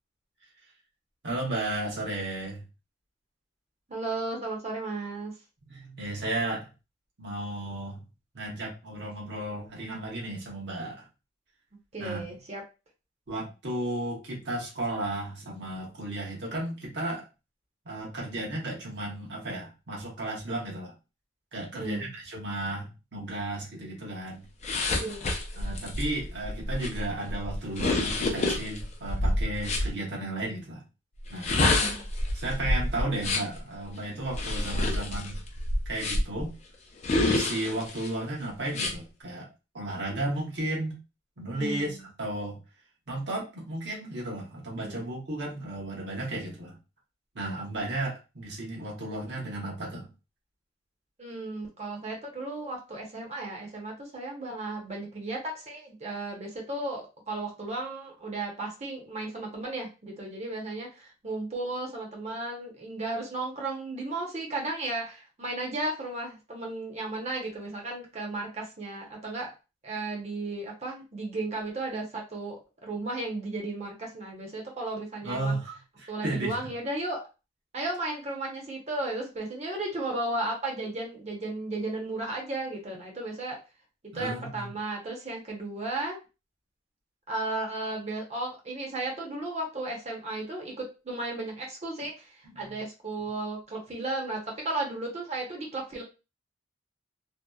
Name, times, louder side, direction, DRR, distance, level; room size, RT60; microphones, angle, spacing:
voice 1, 1.2-2.6 5.7-6.7 7.2-8.0 8.3-11.0 12.0-12.4 13.3-17.2 17.9-20.9 21.5-24.5 25.6-30.8 31.3-31.5 32.3-35.4 35.9-36.5 37.2-39.5 39.7-41.0 41.4-42.6 43.1-46.7 47.3-50.1 75.2-75.7 76.0-76.6 84.1-84.7 92.4-92.8, right 1 dB, 60° right, -2 dB, 0.9 m, -34 dB
voice 2, 3.9-5.3 11.9-12.6 21.7-22.1 25.0-25.2 31.6-32.1 41.5-42.0 44.8-45.0 51.2-69.5 69.8-72.6 72.8-75.6 76.1-77.2 77.7-83.6 84.1-86.2 87.3-96.0, right 2 dB, 35° right, 0 dB, 0.7 m, -34 dB
sound 1, 24.6-29.9 31.2-33.6 34.3-36.4 37.0-38.1 38.7-38.9, left 2 dB, 35° left, 0.4 m, -28 dB
2.7 x 2.1 x 2.2 m, 0.29 s
head